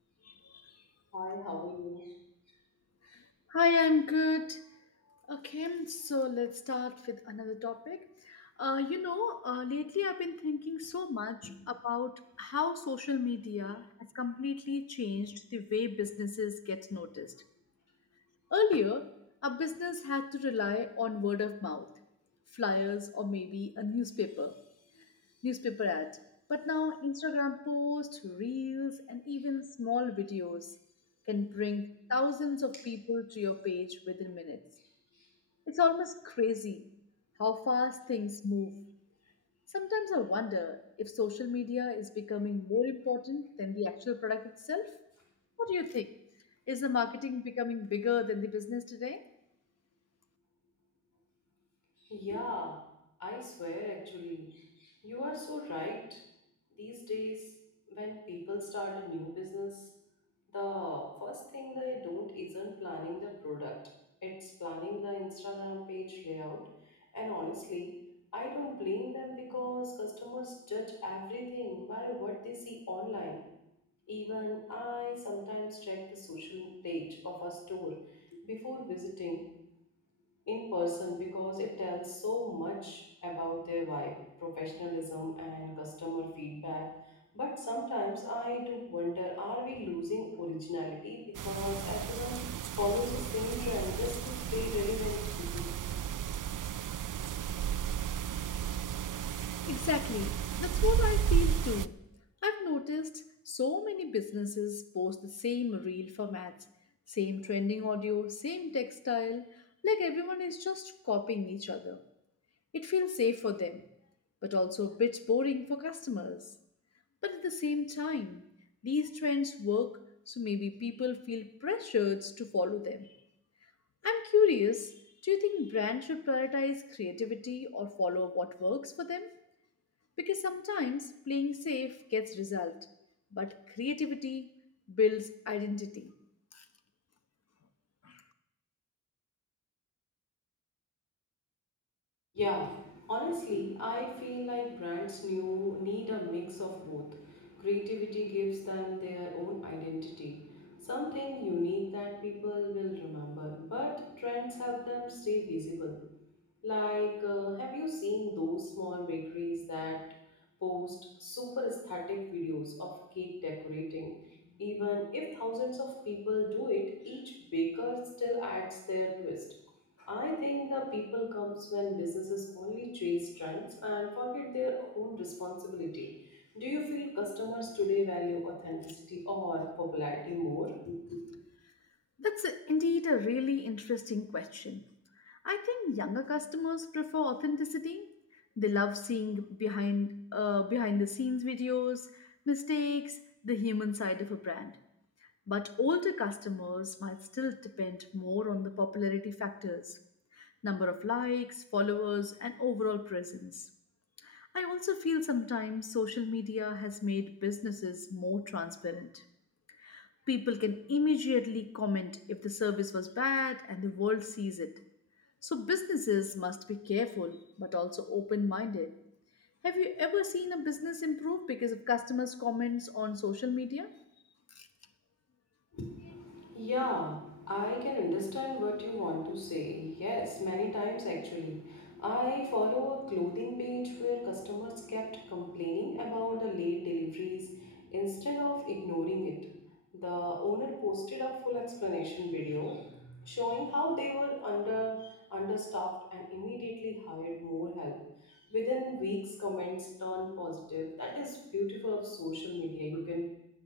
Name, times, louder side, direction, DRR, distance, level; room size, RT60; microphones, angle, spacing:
voice 1, 1.1-2.0 52.1-52.7 53.2-54.4 55.0-56.2 56.8-57.4 57.9-59.8 60.5-63.7 64.2-66.6 67.1-67.9 68.3-73.4 74.1-77.9 78.4-79.4 80.5-84.1 84.4-86.9 87.3-95.8 142.3-156.0 156.6-160.0 160.6-164.1 164.6-167.2 167.5-169.4 170.1-181.3 225.7-239.6 240.0-242.9 243.2-247.9 248.5-253.2, left 2 dB, 75° left, 1 dB, 4.2 m, -36 dB
voice 2, 3.5-4.6 5.3-11.4 11.7-13.9 14.1-17.3 18.5-19.1 19.4-21.9 22.5-24.5 25.4-26.1 26.5-30.7 31.3-34.6 35.7-36.8 37.4-38.8 39.7-44.9 45.6-46.1 46.7-49.2 99.6-100.3 100.6-101.9 102.4-103.1 103.5-106.5 107.1-109.4 109.8-112.0 112.7-113.8 114.4-116.4 117.2-118.4 118.8-119.9 120.3-123.1 124.0-124.9 125.2-129.3 130.2-132.7 133.3-134.5 134.9-136.1 136.6-136.7 138.0-138.1 182.2-184.8 185.3-188.1 188.6-193.1 193.4-194.7 195.5-200.0 200.4-203.6 204.2-209.2 209.8-214.7 215.4-218.9 219.6-223.9, left 5 dB, 55° left, 9 dB, 1.1 m, -32 dB
Dry Leafy Gusts, 91.3-101.9, right 9 dB, 90° right, 0.5 m, -33 dB
16.5 x 9.8 x 7.3 m, 0.82 s
wide cardioid pair, 125°, 30 cm